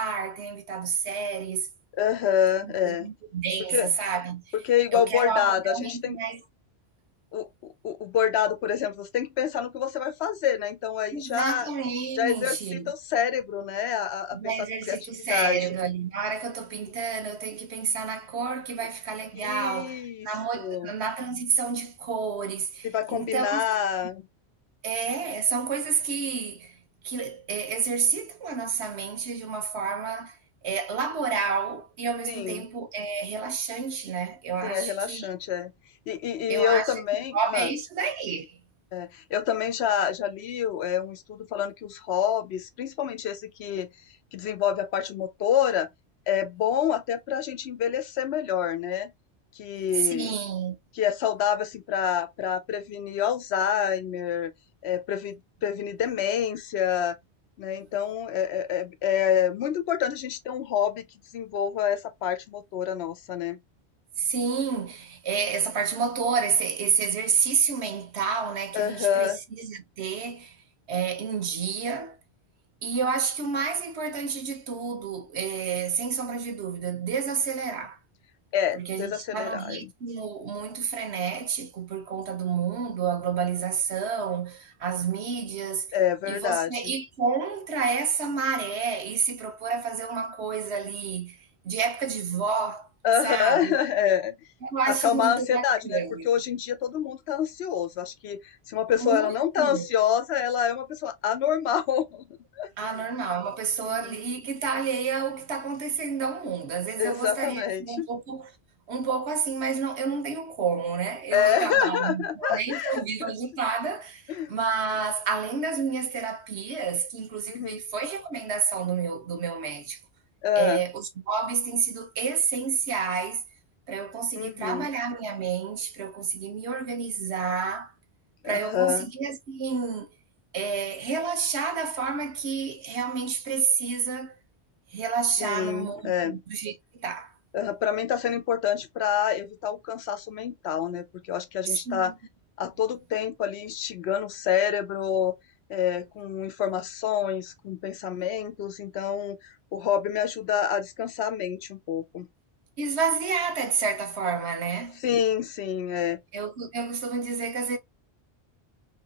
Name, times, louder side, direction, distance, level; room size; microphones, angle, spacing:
voice 1, 0.0-1.7 2.6-4.5 4.9-6.4 11.1-12.9 14.3-23.6 24.8-26.8 27.0-30.4 30.6-35.3 36.5-37.0 37.3-38.6 49.9-50.8 64.2-70.6 70.9-72.2 72.8-78.0 78.7-85.9 86.3-91.4 91.6-92.9 93.2-93.8 94.6-96.3 99.0-99.9 102.8-108.5 108.9-120.0 120.5-123.4 123.9-127.9 128.4-130.1 130.5-134.3 134.9-136.7 137.0-137.3 141.7-142.1 152.8-155.0 156.3-157.8, right 6 dB, 75° right, 1.1 m, -29 dB
voice 2, 2.0-3.1 3.7-3.9 4.6-6.2 7.3-7.5 7.8-11.7 12.2-14.5 14.9-15.0 15.3-15.6 19.4-20.3 20.6-20.9 22.8-24.2 32.3-32.6 34.6-35.7 36.1-37.7 38.9-43.9 44.3-45.9 46.3-49.1 49.6-50.3 51.0-54.5 54.8-55.4 55.6-57.1 57.6-61.0 61.3-63.6 68.7-69.4 78.5-79.8 85.9-86.9 93.0-94.3 94.9-96.0 96.2-98.4 98.7-102.2 102.6-103.0 103.9-104.0 107.0-108.1 111.3-113.3 114.3-114.5 117.5-117.8 120.4-120.8 124.3-124.9 128.4-129.1 135.4-136.4 137.5-142.1 142.6-145.3 145.7-152.3 155.0-156.2, left 9 dB, 75° left, 0.8 m, -27 dB
2.9 x 2.8 x 2.8 m
omnidirectional pair, 1.1 m